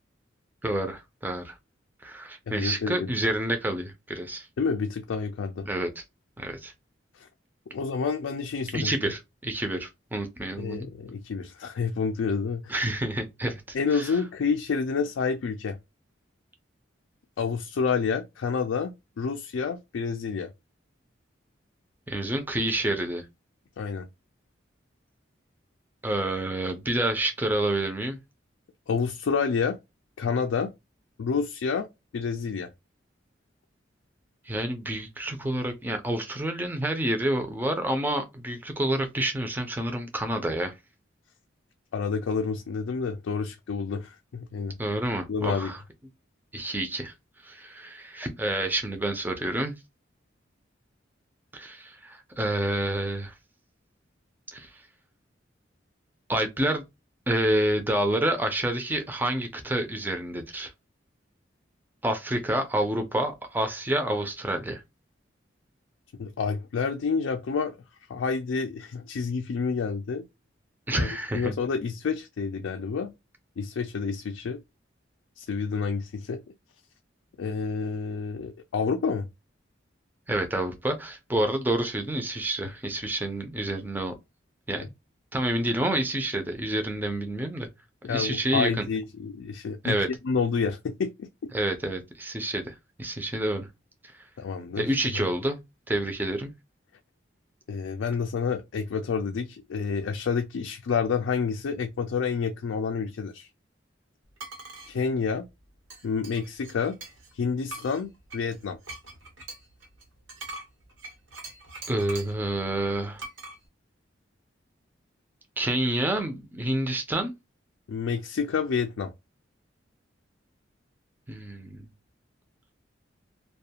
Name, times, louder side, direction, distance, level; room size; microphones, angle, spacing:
voice 1, 0.6-1.6 2.0-4.5 5.7-6.0 6.4-6.7 8.7-10.9 12.7-14.2 22.1-23.3 26.0-28.2 34.5-40.7 44.8-45.8 46.5-47.1 47.4-49.7 51.5-53.4 54.5-54.8 56.3-56.8 57.3-60.7 62.0-64.8 70.9-71.5 80.3-84.1 84.7-84.9 85.3-87.7 88.1-88.8 89.8-90.1 91.5-93.7 94.8-95.6 95.9-96.5 111.9-113.2 115.6-117.3 121.3-121.9, right 1 dB, 10° right, 0.4 m, -28 dB
voice 2, 2.5-3.1 4.6-5.7 7.1-7.3 7.7-8.9 10.6-12.7 13.7-15.8 17.4-20.5 23.8-24.1 28.9-29.8 30.2-30.7 31.2-32.7 41.9-44.7 45.3-45.7 66.2-67.8 68.1-70.2 71.0-73.1 73.6-74.6 75.4-76.4 77.4-79.3 88.0-91.3 94.4-94.9 97.7-103.5 104.9-105.5 106.0-107.0 107.3-108.8 117.9-119.1, left 5 dB, 85° left, 0.4 m, -29 dB
sound 1, 104.4-104.9 105.9-107.3 107.7-112.4 113.2-113.6, right 3 dB, 85° right, 1.0 m, -42 dB
2.4 x 2.2 x 2.7 m
head